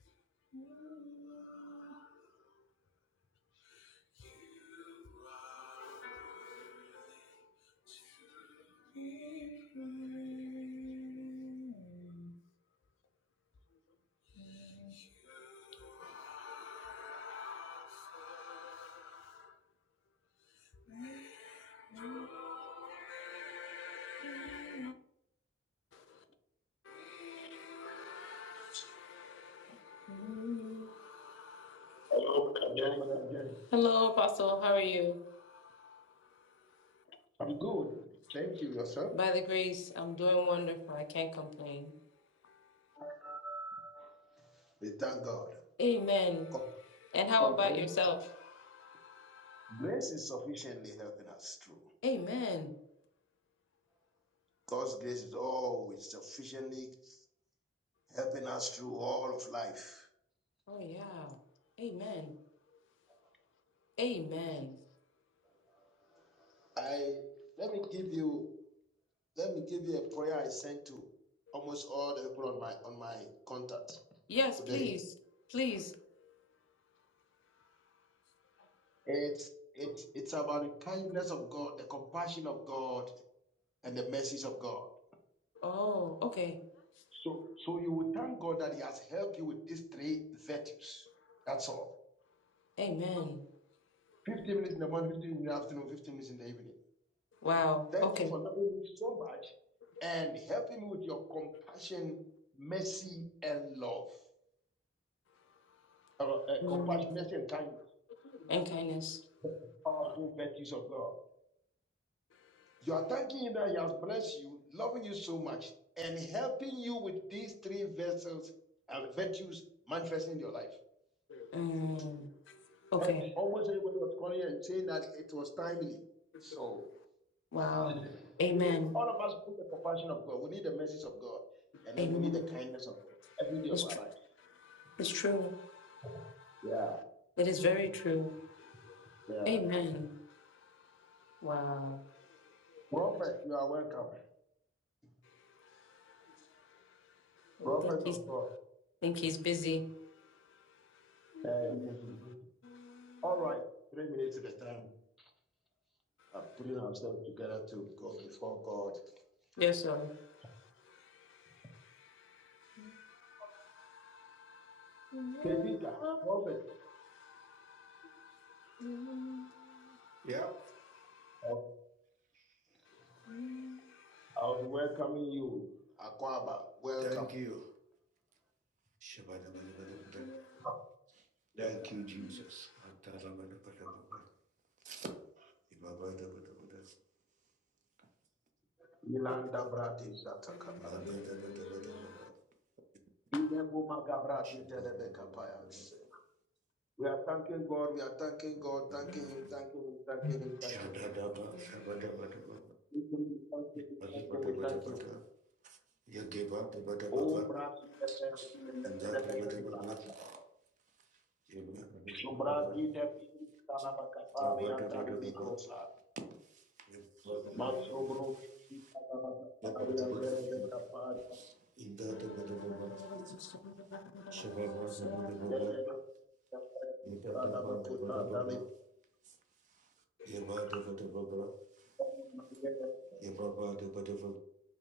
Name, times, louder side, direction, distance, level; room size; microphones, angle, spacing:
voice 1, 0.5-2.1 4.2-7.4 7.9-8.5 8.9-12.3 14.4-19.5 20.9-24.9 25.9-26.2 26.9-32.9 33.7-36.0 39.1-41.9 45.8-46.5 47.1-49.8 52.0-52.7 60.7-61.4 61.8-62.3 64.0-64.8 74.3-75.0 75.5-75.9 85.6-86.6 92.8-93.4 97.4-98.3 106.6-107.1 108.2-109.2 121.3-123.2 126.7-126.8 127.5-128.1 128.4-128.9 132.0-132.4 133.7-133.8 134.6-136.1 137.4-140.1 141.4-142.1 146.3-146.4 147.6-148.1 149.0-149.8 151.3-151.9 152.6-153.2 159.6-160.1 160.9-161.0 161.9-162.1 162.7-163.6 163.9-165.8 167.0-170.3 171.0-171.4 173.2-174.3 179.5-180.4 182.2-182.4 190.5-192.1 199.1-199.4 200.2-200.3 201.5-202.1 208.6-208.9 217.5-217.9 219.8-220.1 222.1-225.6 230.2-230.3, left 4 dB, 85° left, 0.4 m, -37 dB
voice 2, 32.7-33.6 37.4-39.2 43.0-45.6 46.5-46.6 47.4-47.9 49.7-51.8 54.7-57.2 58.1-60.1 66.4-66.5 66.7-67.3 67.6-68.5 69.4-71.1 71.5-74.0 74.6-74.9 79.1-79.5 79.7-83.1 83.8-84.9 87.1-91.1 91.5-91.9 94.2-96.7 97.9-99.5 100.0-102.2 102.5-104.2 106.2-107.8 109.4-109.5 109.8-111.2 112.8-118.5 118.9-120.8 121.8-121.9 123.0-126.0 126.4-126.9 127.8-128.3 128.5-128.6 128.9-131.4 131.8-134.1 136.0-136.2 136.6-137.0 139.3-139.6 142.9-144.2 147.6-148.5 151.4-152.4 153.2-153.6 153.9-155.0 156.3-159.0 165.4-166.6 171.4-171.6 173.0-173.1 174.3-175.7 176.0-177.2 180.6-180.7 181.5-181.7 189.0-191.0 193.3-196.0 197.0-201.0 202.9-205.0 207.1-207.7 208.0-208.4 208.8-210.3 212.1-215.9 217.6-218.4 218.7-221.4 225.5-226.0 226.5-227.0 227.3-228.6 232.1-233.3, equal, ahead, 0.6 m, -39 dB
voice 3, 177.0-177.7 179.0-180.3 181.6-184.2 184.8-185.1 185.4-187.0 190.8-192.4 194.4-195.9 200.6-202.7 204.0-205.2 205.6-205.8 206.1-207.5 208.1-208.5 208.8-210.4 211.5-212.2 212.5-212.8 214.4-215.6 216.4-217.6 217.9-218.2 218.7-218.9 219.6-220.7 221.3-223.4 224.3-225.8 227.0-228.6 229.3-229.4 229.7-229.9 230.2-232.0 233.2-234.4, right 3 dB, 45° right, 0.5 m, -44 dB
5.3 x 2.2 x 3.0 m
head